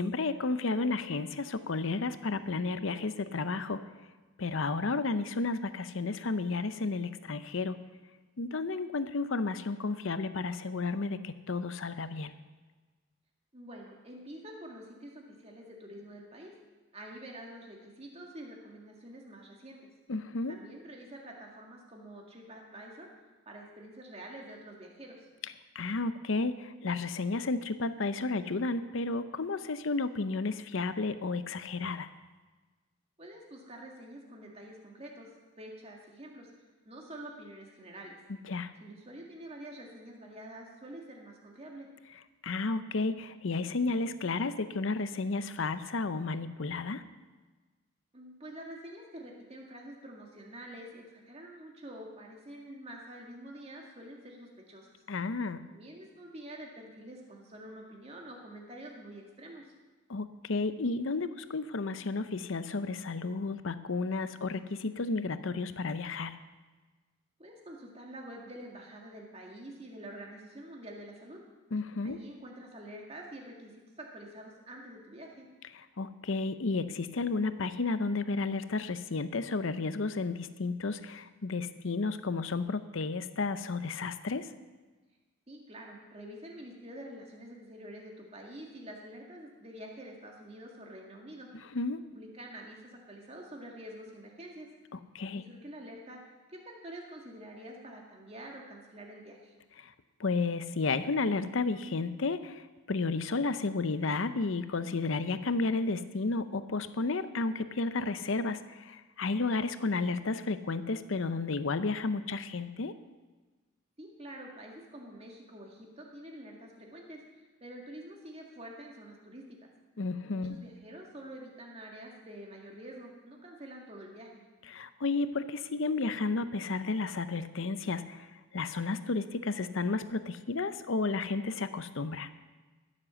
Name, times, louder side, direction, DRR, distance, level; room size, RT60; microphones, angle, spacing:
voice 1, 0.0-3.8 4.4-7.8 8.4-12.3 20.1-20.6 25.7-32.1 38.5-38.7 42.4-47.0 55.1-55.7 60.1-66.4 71.7-72.2 76.0-84.5 91.7-92.0 95.1-95.4 99.8-99.9 100.2-102.6 102.9-112.9 120.0-120.6 124.7-128.3 128.5-132.3, left 3 dB, 65° left, 12 dB, 0.6 m, -32 dB
voice 2, 13.5-16.5 16.9-19.9 20.5-23.1 23.5-25.3 33.2-35.3 35.6-36.5 36.8-38.2 38.8-41.9 48.1-54.9 55.7-59.7 67.4-71.4 72.0-73.7 74.0-75.5 85.5-91.5 92.1-94.7 95.4-99.5 114.0-119.7 120.3-124.4, right 1 dB, 30° right, 0 dB, 2.0 m, -47 dB
15.0 x 7.5 x 7.0 m, 1.3 s
head